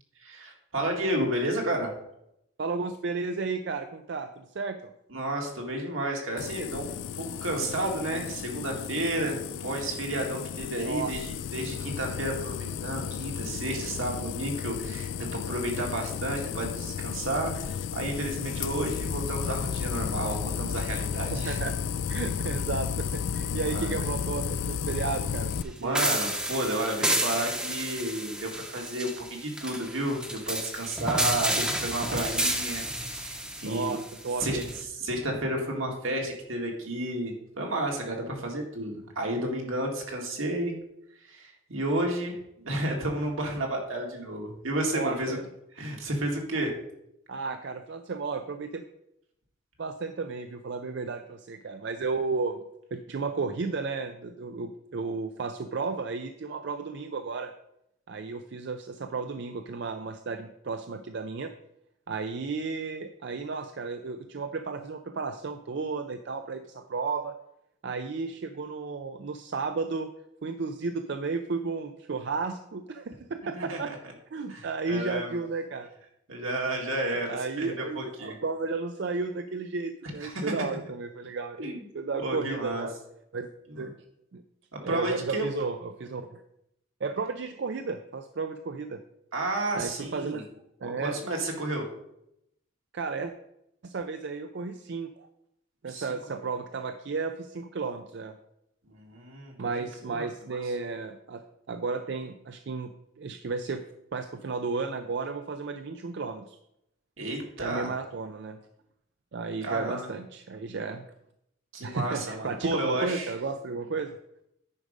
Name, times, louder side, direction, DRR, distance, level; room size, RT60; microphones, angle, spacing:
voice 1, 0.2-1.9 5.1-6.9 7.1-15.1 15.5-21.6 23.7-24.0 25.8-34.0 34.4-34.6 34.9-40.8 41.2-45.4 45.8-46.7 73.5-74.0 74.5-75.4 76.3-78.4 80.2-80.5 81.6-81.8 82.2-82.9 83.7-83.8 84.9-85.5 89.3-90.4 90.8-91.9 95.9-96.1 98.8-99.7 100.0-100.6 107.2-107.9 109.6-110.1 111.7-113.3, right 1 dB, 80° right, 1 dB, 2.0 m, -32 dB
voice 2, 2.6-4.9 10.8-11.1 21.3-21.8 22.1-26.1 33.6-34.7 44.9-45.4 47.3-48.8 49.8-52.6 52.9-57.5 58.1-61.5 62.1-67.4 67.8-70.1 70.4-73.9 74.3-75.9 77.3-81.6 81.9-82.9 83.3-83.5 83.8-83.9 84.3-84.4 84.8-86.4 87.0-89.0 89.7-90.5 90.8-91.2 92.9-93.3 93.8-95.3 95.8-98.4 99.6-102.9 103.2-103.8 104.1-106.6 107.6-108.6 109.3-111.1 111.8-114.2, right 4 dB, 55° right, 8 dB, 0.4 m, -33 dB
sound 1, 6.4-25.6, left 7 dB, 65° left, 0.3 m, -33 dB
sound 2, 25.9-34.8, right 1 dB, 5° right, 0.7 m, -31 dB
9.7 x 5.1 x 5.2 m, 0.81 s
head